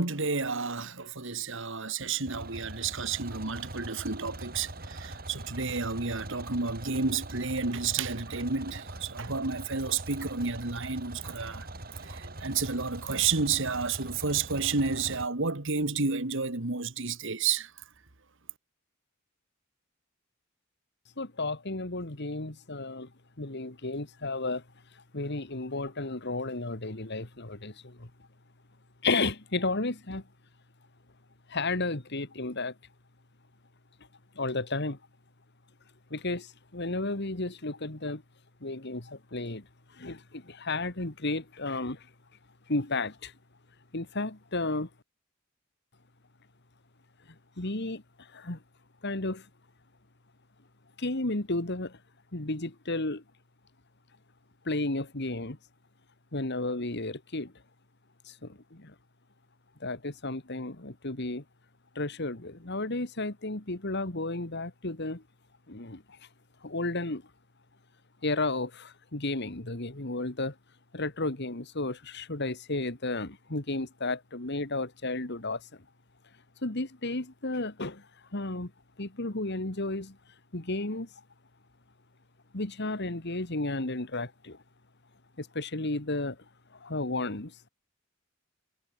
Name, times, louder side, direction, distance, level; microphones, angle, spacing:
voice 1, 0.0-11.7 12.0-17.7, right 4 dB, 65° right, 2.1 m, -31 dB
sound 1, 2.3-15.3, right 2 dB, 45° right, 7.8 m, -42 dB
voice 2, 21.2-23.1 23.4-24.6 25.1-28.1 29.0-30.2 31.5-32.7 34.4-35.0 36.1-36.5 36.7-38.2 38.6-39.6 40.0-42.0 42.7-43.3 43.9-44.9 47.6-48.0 48.3-48.6 49.0-49.4 51.0-51.9 52.3-53.2 54.7-55.6 56.3-57.5 58.4-58.9 59.8-61.4 62.0-65.2 65.7-66.0 66.6-67.2 68.2-70.5 70.9-75.6 76.6-78.0 78.3-78.7 79.0-80.2 80.5-81.1 82.5-84.6 85.4-86.4 86.8-87.5, left 2 dB, 55° left, 2.3 m, -33 dB
head